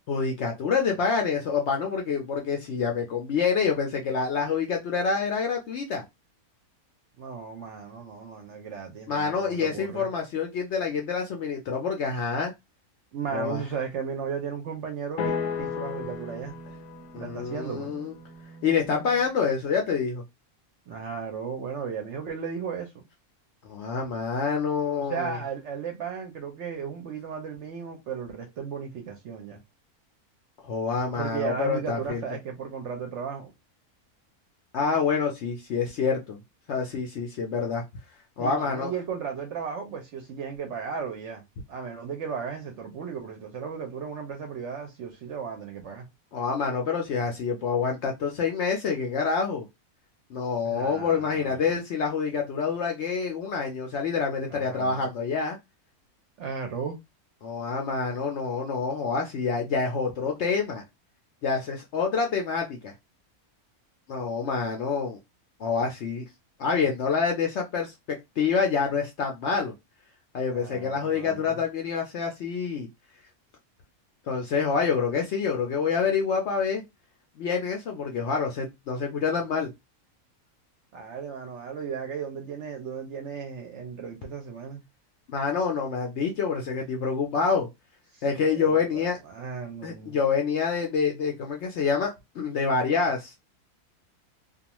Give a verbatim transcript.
judicatura te pagan eso, opa, no, porque, porque si ya me conviene, yo pensé que la, la judicatura era, era gratuita. No, mano, no, no, no es gratis. Mano, no, y esa información, ¿quién te la, quién te la suministró? Porque, ajá. Mano, tú sabes que mi novia tiene un compañero que hizo la judicatura ya. La está haciendo, mm. Y le están pagando eso, ya te dijo. Claro, bueno, ya me dijo que él le dijo eso. Ah, mano. O sea, a él, a él le pagan, creo que es un poquito más del mínimo, pero el resto es bonificación ya. Joder, mano. Porque ya la judicatura sabes que es por contrato de trabajo. Ah, bueno, sí, sí es cierto. O sea, sí, sí, sí es verdad. Joder, mano. Y el contrato de trabajo, pues sí o sí tienen que pagarlo ya. A menos de que lo hagas en sector público, pero si tú haces la judicatura en una empresa privada, sí o sí te lo van a tener que pagar. Joder, mano, pero si es así, yo puedo aguantar estos seis meses, ¿qué carajo? No, ah, pues imagínate si la judicatura dura, ¿qué? Un año, o sea, literalmente estaría ah, trabajando allá. Claro. No, ah, mano, no, no, no, así ya, ya es otro tema. Ya es otra temática. No, mano, o así. Ah, viéndola desde esa perspectiva ya no es tan malo. Ah, yo pensé ah, que la judicatura también iba a ser así. Entonces, oa, yo creo que sí, yo creo que voy a averiguar para ver bien eso, porque oa, no se, no se escucha tan mal. Vale, mano, vale, y ve acá, ¿y dónde tienes, dónde tienes entrevista esta semana? Mano, no me has dicho, por eso es que estoy preocupado. Es que yo venía, mano. yo venía de, de, de, ¿cómo es que se llama? De varias,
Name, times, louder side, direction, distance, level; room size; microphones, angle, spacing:
voice 1, 0.1-6.0 9.1-12.5 13.3-13.6 17.1-18.1 18.6-20.2 23.6-25.4 30.6-32.2 34.7-36.4 36.7-37.8 38.4-38.9 46.3-49.7 50.3-55.6 57.4-60.8 61.4-62.9 64.1-65.2 65.6-66.3 66.6-69.7 70.3-72.9 74.3-76.8 77.4-79.7 85.3-87.7 88.2-89.2 89.8-93.3, left 5 dB, 65° left, 0.7 m, -27 dB
voice 2, 7.2-10.1 13.1-16.5 17.2-17.9 20.9-23.0 25.1-29.6 31.2-33.5 38.4-41.4 41.7-46.0 50.6-51.7 54.5-55.1 56.4-57.0 70.5-71.6 80.9-84.8 88.1-88.2 88.5-90.2, right 6 dB, 65° right, 0.8 m, -35 dB
sound 1, 15.2-19.3, left 5 dB, 85° left, 1.1 m, -35 dB
2.4 x 2.3 x 2.9 m
omnidirectional pair, 1.6 m